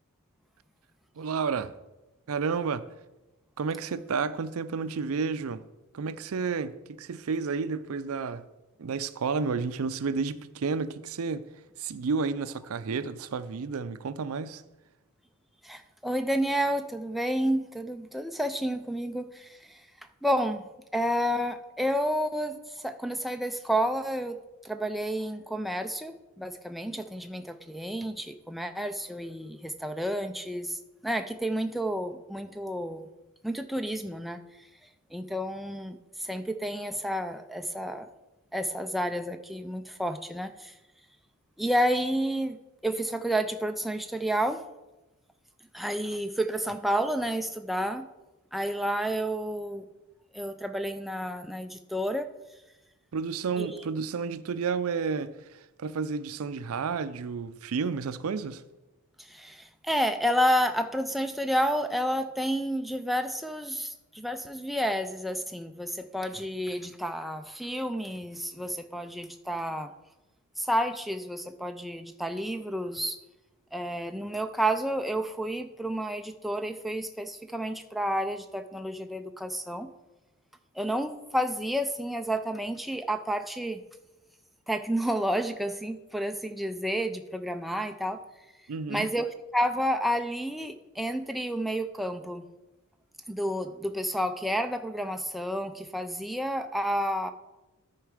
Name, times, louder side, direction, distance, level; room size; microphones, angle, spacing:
voice 1, 1.2-1.8 2.3-2.9 3.6-5.6 5.9-8.5 8.8-11.5 11.8-14.6 53.1-58.6 88.7-89.1, right 5 dB, 75° right, 0.5 m, -31 dB
voice 2, 15.6-19.8 20.2-24.4 24.6-33.1 33.4-34.4 35.1-38.1 38.5-40.8 41.6-44.6 45.7-48.1 48.5-49.9 50.3-52.3 53.6-53.9 59.2-69.9 70.6-73.2 73.7-79.9 80.8-83.8 84.7-88.2 88.9-92.4 93.3-97.3, equal, ahead, 0.3 m, -30 dB
12.5 x 4.6 x 4.9 m
head